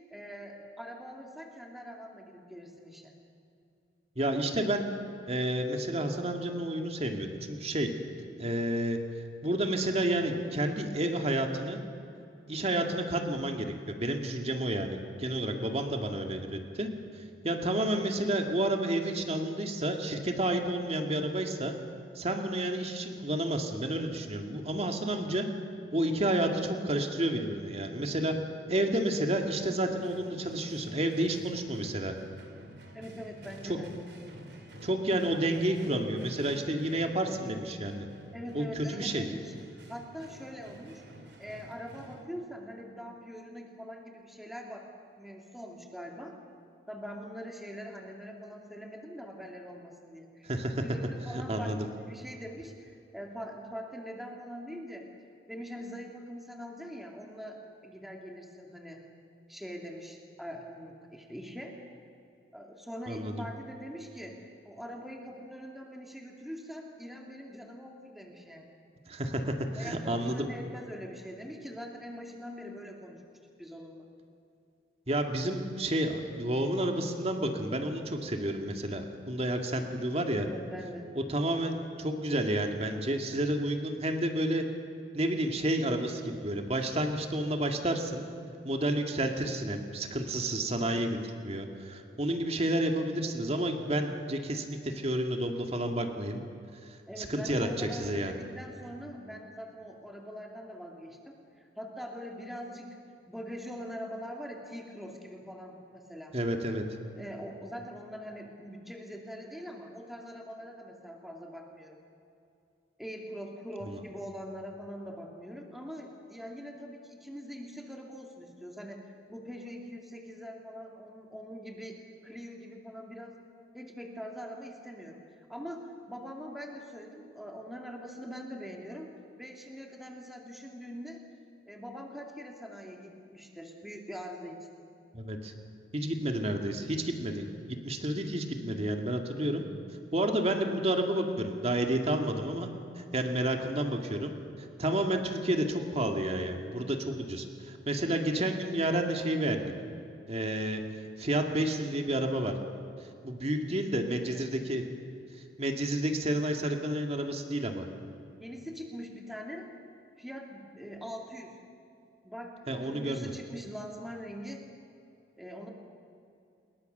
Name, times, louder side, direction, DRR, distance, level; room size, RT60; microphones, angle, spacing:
voice 1, 0.1-3.1 32.9-33.9 38.3-39.5 39.9-41.0 41.4-44.9 45.2-46.4 46.9-50.5 50.8-51.8 52.1-55.1 55.5-59.0 59.5-61.8 62.5-64.4 64.6-68.7 69.7-74.1 80.4-81.1 97.1-103.0 103.3-106.3 107.1-112.0 113.0-119.0 119.3-123.4 123.7-125.2 125.5-129.1 129.4-131.2 131.7-134.6 154.3-154.4 158.4-159.7 160.2-161.6 162.2-164.7 165.4-165.7, equal, ahead, 0 dB, 2.6 m, -43 dB
voice 2, 4.2-4.8 5.3-7.9 8.4-9.0 9.4-11.8 12.5-16.9 17.2-21.7 22.2-25.5 25.9-28.3 28.7-32.1 33.6-33.8 34.8-38.1 38.5-39.3 50.4-50.8 51.3-51.8 63.1-63.4 69.1-70.5 75.1-80.5 81.3-84.7 85.1-88.3 88.6-96.4 97.2-98.4 106.3-106.8 113.9-114.0 135.1-135.5 135.9-139.6 140.1-142.7 143.0-144.3 144.6-149.7 150.3-150.8 151.2-152.5 153.2-154.8 155.6-157.9 162.7-163.3, right 1 dB, 35° right, 4 dB, 2.2 m, -30 dB
sound 1, 29.1-42.3, right 1 dB, 75° right, 2.8 m, -51 dB
28.0 x 22.0 x 6.8 m, 2.5 s
head